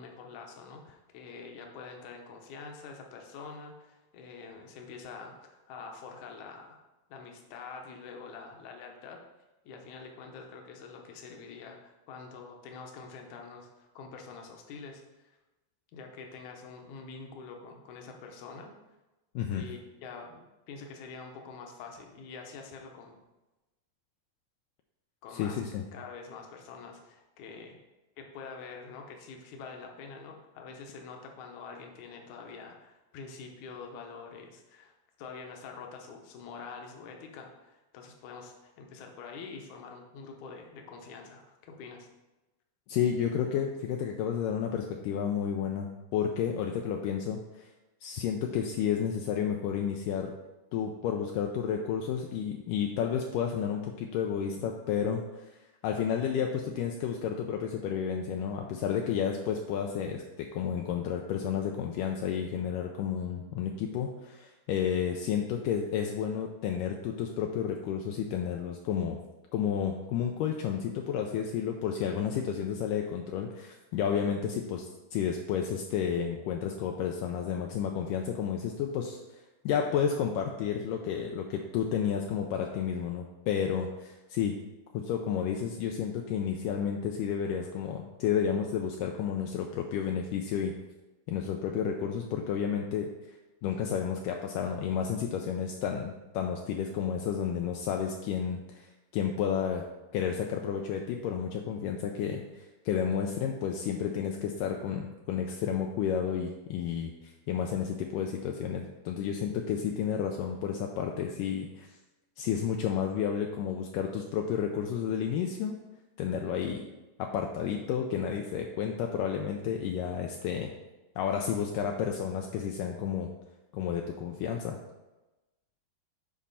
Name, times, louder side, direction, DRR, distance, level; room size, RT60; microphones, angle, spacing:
voice 1, 0.0-6.8 7.1-9.2 9.7-15.4 15.9-18.7 19.5-23.2 25.2-25.6 25.9-27.8 28.2-34.9 35.2-42.1, left 5 dB, 70° left, 2 dB, 1.9 m, -46 dB
voice 2, 19.4-19.7 25.3-25.8 42.9-47.7 48.0-50.3 50.7-55.5 55.8-69.2 69.5-79.4 79.7-84.6 84.9-90.7 91.3-93.1 93.6-99.9 100.1-111.9 112.4-115.8 116.2-116.8 117.2-120.7 121.2-123.3 123.7-124.8, left 8 dB, 85° left, 2 dB, 1.9 m, -31 dB
7.3 x 4.2 x 5.5 m, 1.1 s
omnidirectional pair, 4.3 m